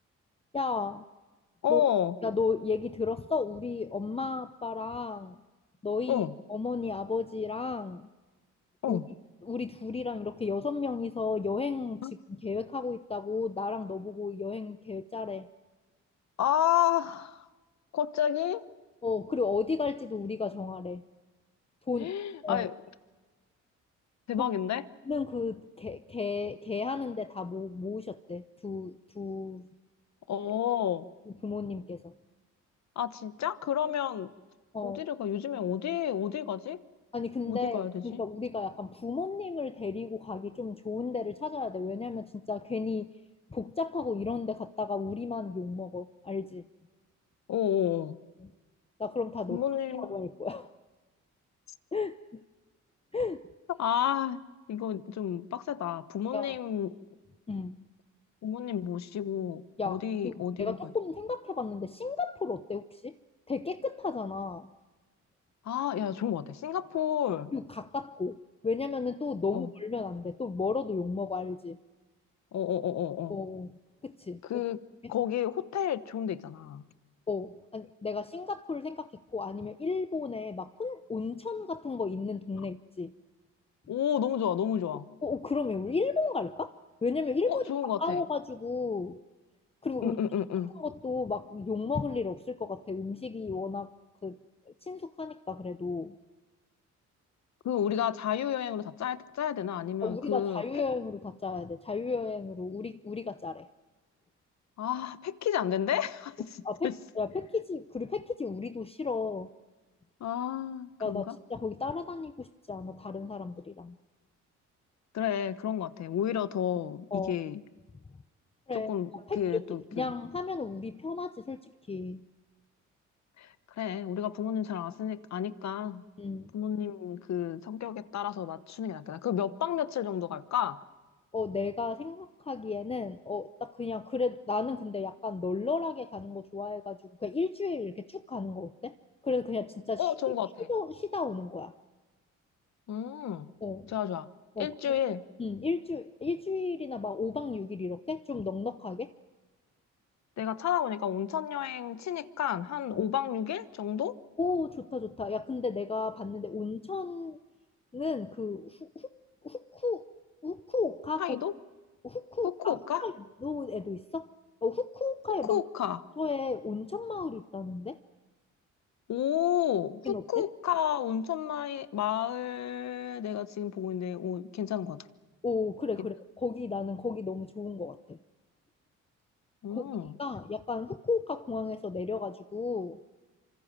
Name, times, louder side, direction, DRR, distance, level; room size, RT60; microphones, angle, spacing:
voice 1, 0.5-1.0 1.7-1.8 2.2-5.4 5.8-6.2 6.5-8.1 8.9-9.0 9.4-15.5 19.0-21.0 21.9-22.1 22.4-22.6 24.4-24.5 25.1-29.7 31.4-32.1 34.7-35.0 37.1-43.1 43.5-46.6 49.0-49.6 50.0-50.7 51.9-52.4 53.1-53.4 56.3-56.6 57.5-57.8 59.8-63.1 63.5-64.7 67.5-71.8 73.3-73.7 74.0-74.4 75.0-75.1 77.3-83.1 85.2-86.8 87.0-87.6 88.0-89.2 89.8-90.2 90.8-93.9 94.2-94.4 94.7-96.2 100.0-103.7 106.6-109.5 111.0-114.0 117.1-117.4 118.7-118.9 119.3-119.4 119.7-122.3 126.2-126.5 131.3-138.9 139.2-140.1 140.7-141.7 143.6-143.9 144.6-144.7 145.4-149.1 152.9-153.1 154.4-157.4 157.9-159.2 159.4-160.1 160.4-161.4 162.0-163.1 163.4-164.3 164.6-165.6 166.2-168.0 170.0-170.5 175.4-178.2 179.7-179.9 180.2-183.0, left 4 dB, 20° left, 10 dB, 0.8 m, -33 dB
voice 2, 1.6-2.2 6.1-6.3 8.8-9.1 12.0-12.1 16.4-17.4 17.9-18.6 22.0-22.7 24.3-24.8 30.3-31.1 33.0-34.3 34.8-36.8 37.5-38.2 47.5-48.2 49.5-50.1 53.7-54.4 54.7-56.9 58.4-60.8 65.6-67.5 69.5-69.7 72.5-73.4 74.4-74.8 75.1-76.8 83.9-85.1 87.5-88.2 90.0-90.7 97.6-100.6 104.8-106.9 110.2-111.4 115.1-117.6 118.7-119.1 119.3-120.1 123.4-126.0 126.5-130.8 140.0-140.7 142.9-143.5 143.9-144.3 144.6-145.2 150.4-154.2 161.2-161.5 162.4-163.0 165.4-166.0 169.1-175.1 176.0-176.1 179.6-180.2, left 10 dB, 65° left, 14 dB, 1.1 m, -31 dB
26.0 x 24.5 x 7.6 m, 1.2 s
cardioid pair, 90°, 30 cm